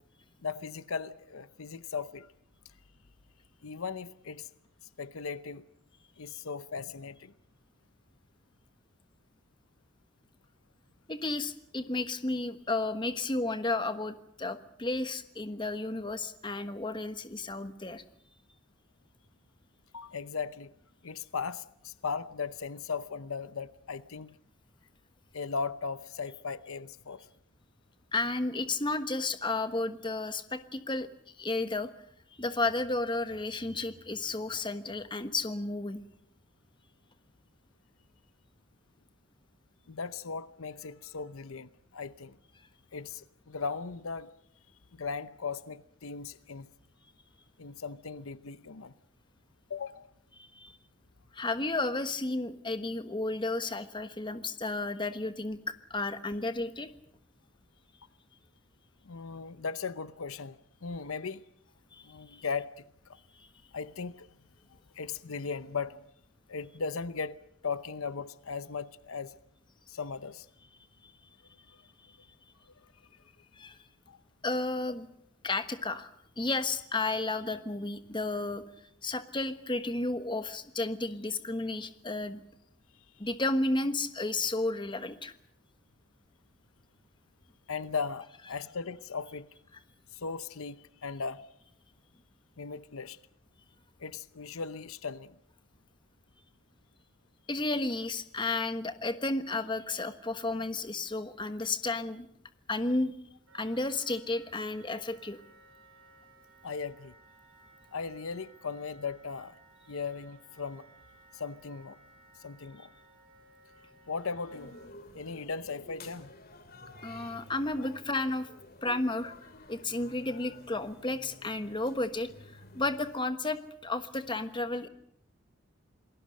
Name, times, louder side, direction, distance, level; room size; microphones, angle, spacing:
voice 1, 0.4-2.3 3.6-4.5 5.0-5.6 6.2-7.3 19.9-20.7 21.0-24.3 25.3-27.3 39.9-42.4 42.9-44.3 44.9-46.7 47.6-48.9 49.7-50.1 59.0-60.6 60.8-61.4 62.0-63.2 63.7-64.3 64.9-66.0 66.5-67.4 67.6-69.3 69.9-70.5 74.1-74.2 87.7-89.5 90.1-91.4 92.6-93.2 94.0-95.3 106.6-107.1 107.9-109.6 109.9-110.8 111.3-112.0 112.4-112.9 114.1-114.8 115.2-116.3 117.8-117.9, left 5 dB, 75° left, 0.8 m, -37 dB
voice 2, 11.1-18.0 28.1-31.1 31.4-31.9 32.4-36.0 50.4-50.8 51.3-56.9 61.9-62.0 73.6-73.8 74.4-75.1 75.4-76.1 76.4-78.6 79.0-82.4 83.2-85.3 97.5-102.3 102.7-103.1 103.5-105.4 117.0-118.5 118.8-119.3 119.7-124.9, left 2 dB, 20° left, 1.3 m, -32 dB
Wind instrument woodwind instrument, 103.4-114.9, right 3 dB, 85° right, 7.3 m, -59 dB
sound 1, 114.5-123.1, left 2 dB, 45° left, 2.5 m, -51 dB
28.0 x 20.0 x 6.5 m
head